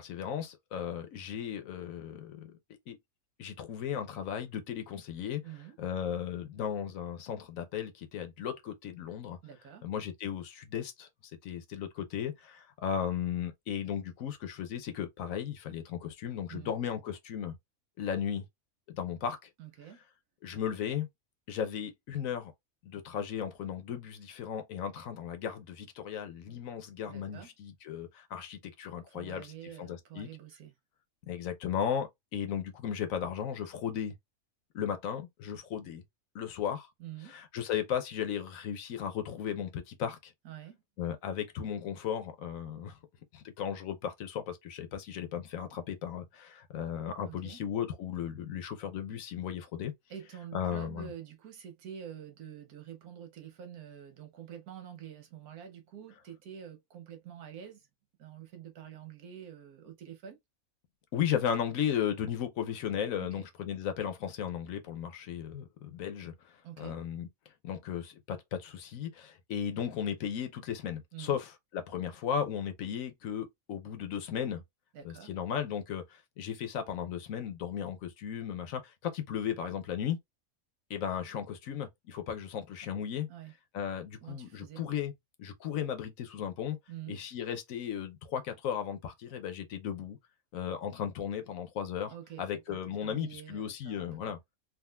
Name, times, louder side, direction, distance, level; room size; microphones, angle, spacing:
voice 1, 0.0-2.6 2.9-3.0 3.4-5.4 5.8-9.4 9.8-11.1 11.4-17.6 18.0-18.5 18.9-19.5 20.4-21.1 21.5-22.5 22.8-29.5 29.8-30.3 31.3-34.1 34.7-36.0 36.3-36.9 37.3-40.3 41.0-43.0 43.3-49.9 50.5-51.1 61.1-66.3 66.8-67.3 67.6-74.6 75.0-80.2 80.9-83.3 83.7-85.1 85.4-86.8 87.1-90.2 90.5-94.4, left 8 dB, 70° left, 1.0 m, -35 dB
voice 2, 5.4-5.8 9.4-9.9 16.5-16.8 19.6-20.0 27.1-27.5 29.1-30.7 37.0-37.3 40.4-40.8 47.3-47.6 50.1-57.9 58.2-60.4 63.2-63.4 66.6-67.0 71.1-71.4 74.9-75.3 83.3-83.5 84.2-84.8 86.9-87.2 92.1-94.3, right 10 dB, 85° right, 1.4 m, -47 dB
3.6 x 2.4 x 2.2 m
omnidirectional pair, 1.5 m